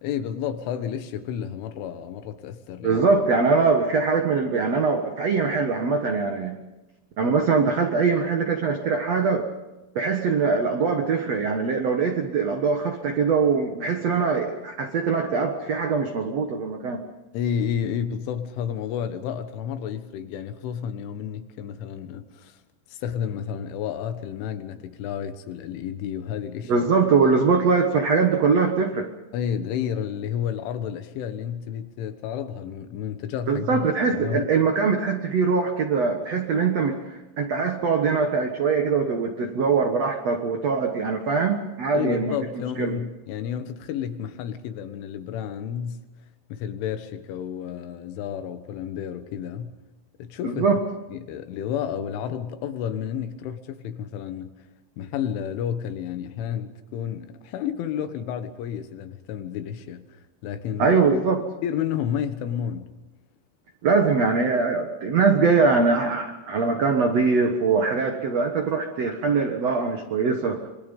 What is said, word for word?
اي بالضبط، هذه الاشياء كلها مرة مرة تأثر يعني. بالظبط. يعني انا في حاجات من الب... يعني انا في اي محل عامه يعني، لما مثلا دخلت اي محل كده عشان اشتري حاجه، بحس ان الاضواء بتفرق. يعني لو لقيت الد- الاضواء خافته كده، وبحس ان انا حسيت ان انا اكتئبت في حاجه مش مظبوطه في المكان. اي اي اي بالضبط، هذا موضوع الإضاءة ترى مرة يفرق يعني، خصوصا يوم انك مثلا تستخدم مثلا إضاءات الماجنتيك لايتس والال اي دي وهذه الاشياء. بالظبط، والسبوت لايتس والحاجات دي كلها بتفرق. اي تغير اللي هو العرض، الاشياء اللي انت تبي تعرضها، المنتجات بالظبط، حقتك بتحس يعني. المكان بتحس فيه روح كده، بتحس ان انت مش... انت عايز تقعد هنا تقعد شويه كده وت- وتتدور براحتك وتقعد، يعني فاهم، اي عادي ما فيش بالضبط، مشكله. يوم يعني يوم تدخل لك محل كذا من البراندز مثل بيرشيكا وزارا وبولمبير وكذا، تشوف ال- بالظبط. الإضاءة والعرض أفضل من إنك تروح تشوف لك مثلا محل لوكال. يعني أحيانا تكون أحيانا يكون اللوكال بعد كويس إذا مهتم بذي الأشياء، لكن ايوه بالظبط. كثير منهم ما يهتمون. لازم يعني الناس جايه يعني على مكان نظيف وحاجات كده، انت تروح تخلي الاضاءه مش كويسه،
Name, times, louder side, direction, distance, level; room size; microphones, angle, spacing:
voice 1, 0.0-3.0 17.3-22.6 22.9-26.9 29.3-34.5 41.9-46.1 46.5-49.7 50.2-50.7 51.1-54.5 55.0-61.0 61.6-63.0, left 9 dB, 85° left, 3.8 m, -31 dB
voice 2, 2.8-6.6 7.2-9.4 9.9-17.0 26.7-29.1 33.5-43.0 50.4-50.8 60.8-61.4 63.8-70.6, right 4 dB, 80° right, 1.4 m, -22 dB
26.5 x 23.5 x 5.4 m
omnidirectional pair, 5.4 m